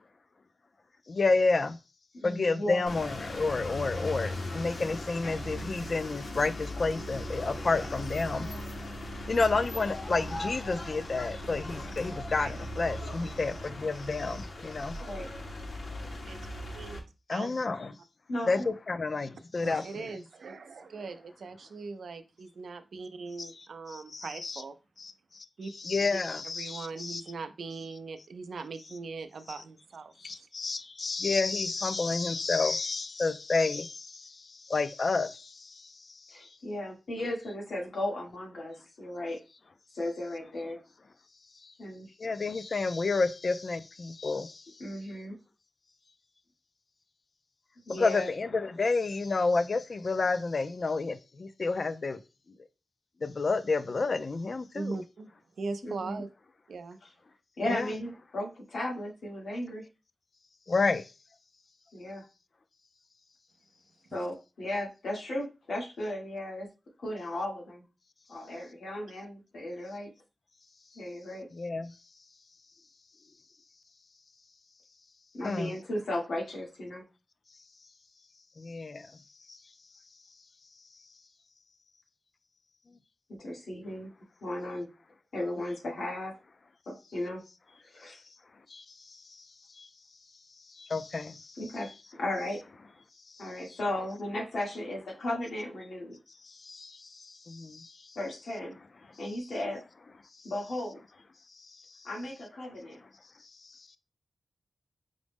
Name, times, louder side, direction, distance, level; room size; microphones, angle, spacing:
voice 1, 1.1-1.8 2.2-8.5 9.3-15.0 17.3-17.9 18.5-20.1 23.4-23.5 23.9-24.6 25.0-25.5 25.7-27.2 30.2-36.4 41.6-41.7 42.2-44.7 47.9-52.2 53.2-55.0 57.7-57.9 60.7-61.1 71.5-71.9 75.4-75.7 78.6-79.2 79.5-79.6 88.7-89.5 89.8-89.9 90.7-91.6 93.3-93.8 96.4-98.2 101.6-102.1 103.6-103.9, left 3 dB, 45° left, 0.3 m, -30 dB
voice 2, 2.2-2.8 15.0-15.3 18.3-18.6 36.3-39.4 39.9-40.8 41.8-42.1 44.8-45.3 47.9-48.3 55.8-56.2 57.0-57.1 57.6-59.9 61.9-62.2 64.1-66.7 67.0-67.8 68.3-70.1 70.9-71.5 75.3-77.0 83.3-84.1 84.4-84.9 85.3-86.3 86.9-87.4 87.8-88.2 91.6-91.9 92.2-92.6 93.4-96.2 98.1-98.8 99.2-99.8 100.4-101.0 102.0-103.0, left 1 dB, 85° left, 1.3 m, -35 dB
sound 1, 2.9-17.0, left 1 dB, 65° left, 0.7 m, -38 dB
voice 3, 19.6-24.8 25.6-25.7 26.1-26.2 26.6-30.5 54.7-55.3 55.6-56.3 56.7-57.0, right 4 dB, 90° right, 0.4 m, -40 dB
4.9 x 2.0 x 3.4 m
wide cardioid pair, 145°, 0 cm